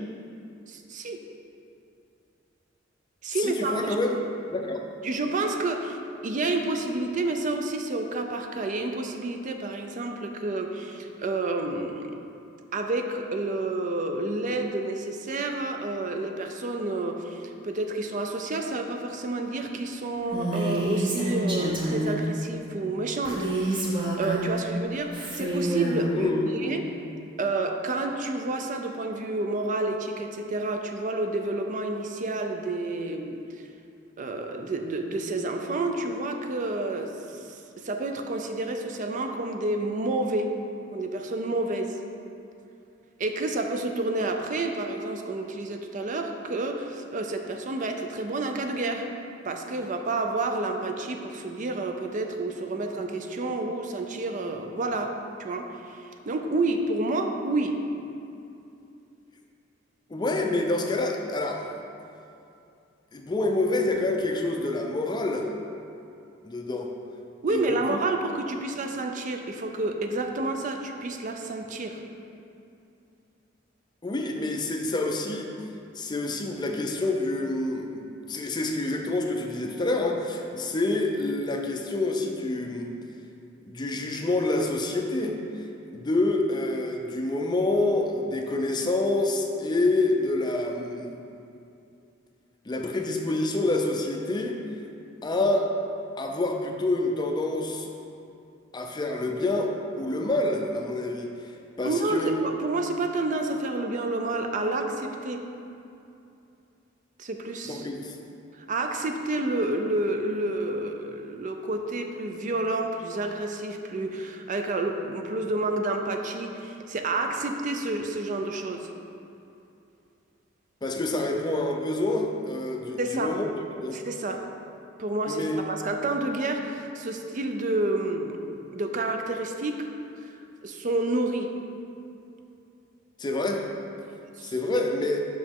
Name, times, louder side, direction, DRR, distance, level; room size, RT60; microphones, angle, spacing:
voice 1, 0.7-1.2 3.2-3.9 5.0-6.0 6.2-12.1 12.7-26.9 27.4-33.4 34.2-37.2 37.5-40.5 40.9-42.0 43.2-49.1 49.4-56.0 56.3-57.8 67.4-72.0 101.8-105.5 107.2-107.9 108.7-118.9 123.0-123.4 123.9-124.5 125.0-128.5 128.7-129.9 130.2-130.3 130.6-131.6 134.4-134.5, right 2 dB, 45° right, 5 dB, 0.4 m, -29 dB
voice 2, 3.3-4.2 4.5-4.8 26.1-26.9 60.1-61.7 63.1-65.5 66.5-66.9 67.5-68.0 74.0-75.5 76.0-82.9 83.6-91.1 92.7-94.6 95.2-95.7 96.2-97.9 98.7-101.3 101.8-102.4 107.7-108.2 120.8-123.5 123.8-124.0 125.3-125.6 133.2-133.6 134.4-135.2, left 2 dB, 25° left, 2 dB, 0.4 m, -27 dB
Female speech woman speaking, 20.3-22.2 23.3-24.7 25.1-26.1, right 1 dB, 25° right, 0.8 m, -28 dB
5.7 x 5.1 x 3.6 m, 2.6 s
head